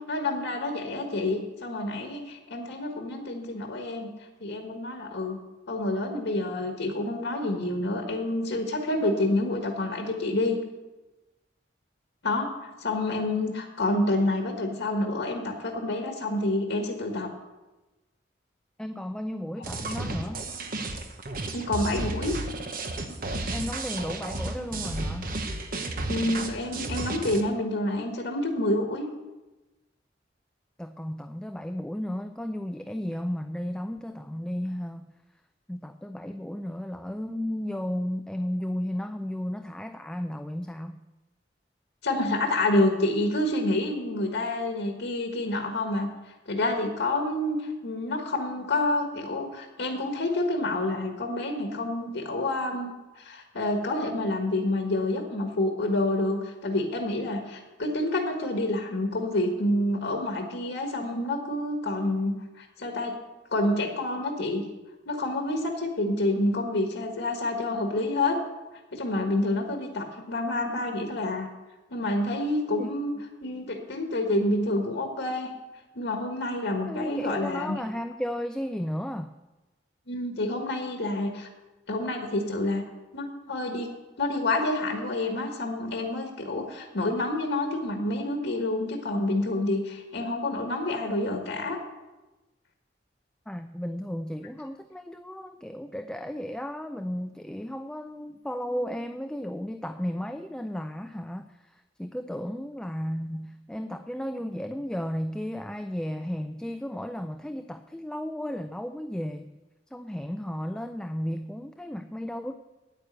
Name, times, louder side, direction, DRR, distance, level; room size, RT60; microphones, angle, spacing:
voice 1, 0.1-4.1 4.4-5.4 5.7-10.6 12.2-17.3 21.5-22.3 26.1-29.0 42.0-46.1 46.5-63.1 63.5-64.6 65.0-68.4 68.9-71.5 71.9-73.1 73.4-75.5 75.9-77.8 80.1-81.5 81.9-82.8 83.1-83.9 84.2-91.8, left 2 dB, 90° left, 2 dB, 1.5 m, -28 dB
voice 2, 18.8-20.4 23.5-25.3 30.8-35.1 35.7-41.0 72.8-73.0 76.9-79.3 93.5-109.6 109.9-112.5, equal, 5° left, 8 dB, 0.3 m, -34 dB
sound 1, 19.6-27.4, right 2 dB, 50° right, 1.0 m, -33 dB
9.2 x 9.2 x 6.7 m, 1.1 s
head